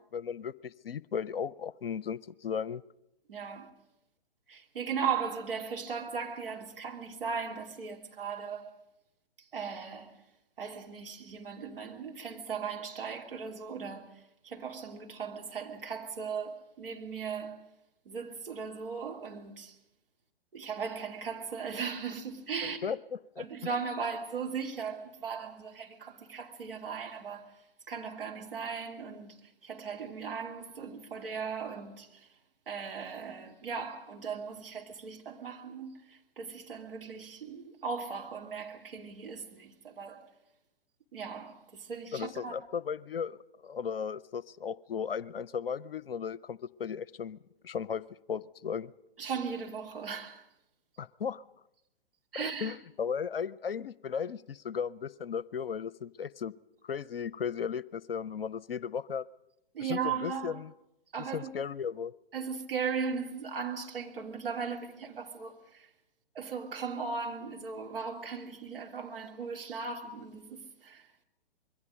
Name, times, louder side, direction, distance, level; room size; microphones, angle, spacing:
voice 1, 0.1-2.8 22.8-23.4 42.1-47.4 47.6-48.9 51.0-51.4 52.4-56.5 56.8-59.3 59.8-60.7 61.3-62.1, left 7 dB, 65° left, 0.7 m, -36 dB
voice 2, 3.3-3.7 4.5-8.7 9.4-10.2 10.6-17.7 18.0-19.8 20.5-22.9 23.4-27.6 27.9-32.3 32.7-40.3 41.1-42.6 49.2-50.5 52.3-52.8 59.7-60.6 61.1-61.5 62.3-65.9 66.3-71.2, right 6 dB, 65° right, 3.2 m, -38 dB
26.5 x 22.5 x 5.2 m
figure-of-eight pair, 120°, 31 cm